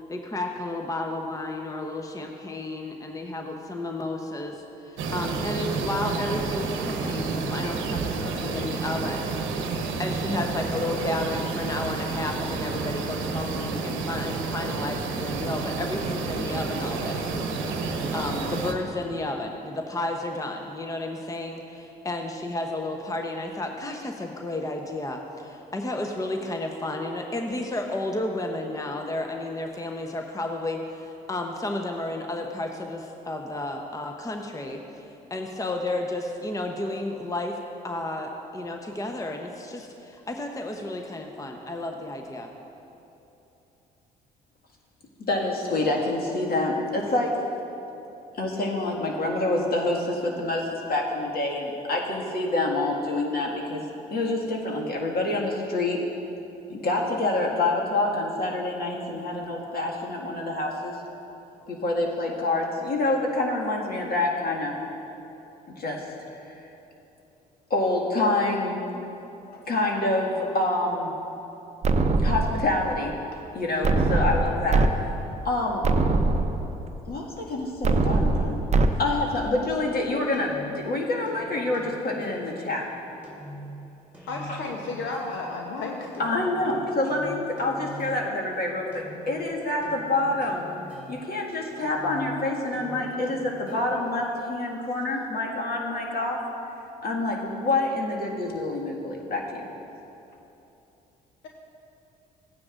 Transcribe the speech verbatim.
They crack a little bottle of wine or a little champagne, and they have some mimosas. Um, and while everything's cooking, I don't have to cook it in the oven. And she has like a little gathering for an hour and a half, and then everybody goes home and finalizes it in the oven. Everything's in the oven all day. Um, the bird's in the oven. The pies are done. You know what I'm saying? And she has a little party, and I thought, gosh, that's a great idea. I thought it was really kind of fun. And, and these are older women now. They're, I mean, their families are probably, um, some of them are in other parts of, this, of the uh, country. And so they're just, you know, doing life, uh, you know, together. And it's just, I thought that was really kind of fun. I love the idea. That is sweet. I can see that. It's like, I was saying, well, like my grandmother was the hostess with the Moses back in the day, and I can see them all doing that because it was just different. Like everybody on the street got together at five o'clock on Saturday nights and had an old fashioned at one of the houses before they played cards. You know, that kind of reminds me of that kind of just old time kind of um, hospitality. You know, so I love that. Um, What was I going to say? I had something, but Julie, did you were gonna? Were you gonna mic, or you were just putting it in the chat? I was trying to figure out how I mic. I know. So let me. I'll just share that with everybody real quick. It is at the bottom. You can't just tap on your face and unmic. It is at the bottom left-hand corner. Mic on, mic off. I'm like, what in the diddly diddly? Back to you.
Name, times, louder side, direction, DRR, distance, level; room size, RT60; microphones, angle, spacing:
voice 1, 0.0-9.3 9.6-17.3 17.7-37.6 37.8-42.5, left 2 dB, 15° left, 3 dB, 0.9 m, -32 dB
sound 1, 5.0-18.7, right 4 dB, 65° right, 0.9 m, -30 dB
voice 2, 45.3-47.5 48.3-53.8 54.1-56.1 56.7-61.0 61.7-64.8 65.7-66.1 66.5-66.6 67.7-69.0 69.7-71.1 72.2-73.2 73.5-75.0 75.4-75.9 77.1-78.6 79.0-82.9 86.2-90.7 91.1-96.4 97.0-99.7, left 2 dB, 45° left, -2 dB, 1.9 m, -27 dB
sound 2, 71.8-72.9 73.8-74.9 75.3-75.4 75.8-76.9 77.8-78.9, right 3 dB, 35° right, 0.7 m, -22 dB
sound 3, 80.3-85.6 86.1-91.4 91.8-94.2, equal, 5° right, 2.2 m, -45 dB
voice 3, 84.3-86.1, left 3 dB, 65° left, 1 dB, 0.9 m, -32 dB
15.5 x 9.5 x 2.5 m, 3.0 s
hypercardioid pair, 55°, 21 cm